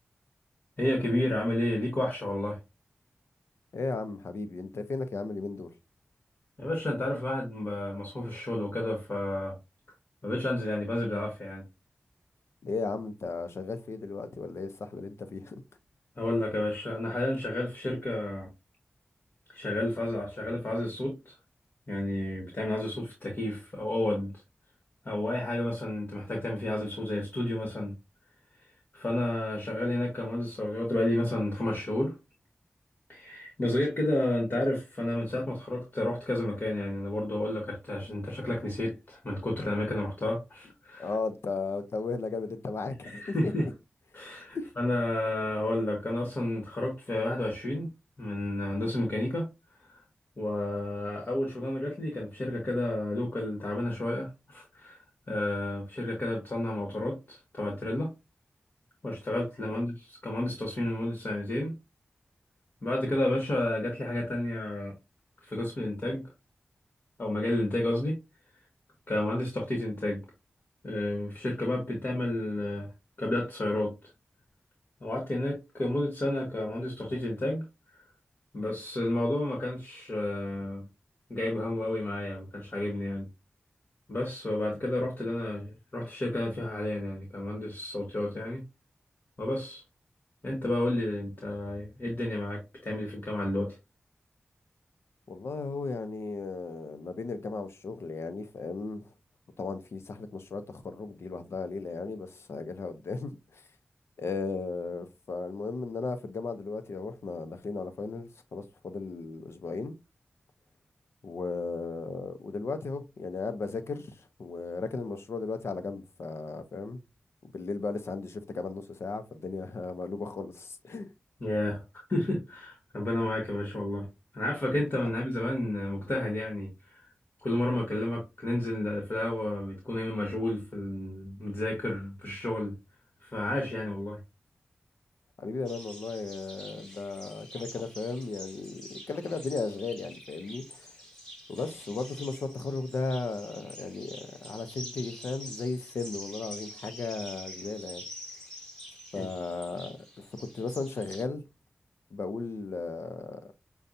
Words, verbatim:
ايه يا كبير، عامل ايه؟ ليك وحشة والله. ايه يا عم حبيبي، انت فينك يا عم اليومين دول؟ يا باشا انت عارف الواحد م- مصروف الشغل وكده، ف ما بقتش انزل، يعني بنزل بالعافية يعني. ايه يا عم، انت شغال في ايه دلوقتي ولا ايه السحل اللي انت فيه؟ اقول لك يا باشا، انا حاليا شغال في شركة، شغال في عزل شغال في عزل الصوت. يعني بتعمل عزل صوت في التكييف او اوض، او اي حاجة مثلا انت محتاج تعمل فيها عزل صوت زي استوديو مثلا. فانا شغال هناك كمهندس صوتيات بقالي مثلا خمس شهور. بس غير كده انت عارف، انا من ساعة ما اتخرجت رحت كذا مكان، يعني انا برضه هقول لك انت عشان انت شكلك نسيت من كتر الاماكن اللي رحتها. اه انت توهنا جامد انت معاك. انا اقول لك، انا اصلا اتخرجت في واحد وعشرين من هندسه ميكانيكا. واول شغلانه جات لي كانت في شركه كده لوكال تعبانه شويه. آه، في شركه كده بتصنع موتورات تبع تريلا. واشتغلت لمهندس كمهندس تصميم لمده سنتين. بعد كده يا باشا جات لي حاجه تانية في قسم الانتاج، او مجال الانتاج قصدي، كمهندس تخطيط انتاج. آه، في شركه بقى بتعمل آه، كابلات سيارات. وقعدت هناك مدة سنة كمهندس تخطيط إنتاج. بس الموضوع ما كانش آه، جايب همه قوي معايا، ما كانش عاجبني يعني. بس وبعد كده رحت اللي انا رحت الشركه اللي انا فيها حاليا، يعني كمهندس صوتيات يعني. وبس. انت بقى قول لي انت، ايه الدنيا معاك؟ بتعمل ايه في الجامعه دلوقتي؟ والله هو يعني آه، ما بين الجامعة والشغل يعني فاهم. وطبعا في سحلة مشروع التخرج دي لوحدها ليلة يعني، بس هاجيلها قدام. آه، فالمهم ان انا في الجامعة دلوقتي اهو، احنا داخلين على فاينلز خلاص، فاضل اسبوعين و... ودلوقتي اهو يعني قاعد بذاكر وراكن المشروع دلوقتي على جنب فا- فاهم. وبالليل بقى لسه عندي شيفت كمان نص ساعة، فالدنيا مقلوبة خالص. ياه. ربنا معاك يا باشا والله. انا عارفك انت من ايام زمان مجتهد يعني. كل مره ما اكلمك ننزل في القهوه بتكون ايه، مشغول في المذاكر في الشغل. فعاش يعني والله. حبيبي يا مان والله، آه، ده كده كده فاهم يعني، كده كده الدنيا أشغال يعني فاهمني. وبس، وبرضه في مشروع التخرج ده يعني آه، على صدري فاهم زي السم، والله العظيم حاجة زبالة يعني. ف... فكنت مثلا شغال بقول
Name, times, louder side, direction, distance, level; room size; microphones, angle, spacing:
voice 1, 0.8-2.6 6.6-9.5 10.2-11.6 16.2-18.5 19.5-21.3 21.9-24.3 25.0-27.9 28.9-32.2 33.1-41.1 42.9-43.7 44.1-47.9 48.2-49.5 49.9-50.0 50.4-58.1 59.0-61.7 62.8-64.9 65.4-66.2 67.2-68.2 69.1-70.2 70.8-72.9 73.2-74.1 75.0-77.6 77.9-78.0 78.5-80.9 81.3-83.3 84.1-88.6 89.4-89.8 90.4-93.8 121.4-121.8 122.1-124.1 124.3-127.1 127.4-132.7 133.2-134.2 149.1-149.3, left 1 dB, 45° left, 1.5 m, -31 dB
voice 2, 3.7-5.7 12.6-15.6 41.0-43.5 44.5-44.7 59.7-59.9 95.3-99.0 99.6-103.6 104.2-109.9 111.2-117.0 117.4-121.1 135.4-140.9 141.5-148.0 149.1-151.4 152.1-153.4, left 3 dB, 85° left, 0.7 m, -35 dB
sound 1, 135.7-151.2, equal, 15° left, 1.8 m, -47 dB
6.6 x 2.3 x 2.6 m
cardioid pair, 50°, 4 cm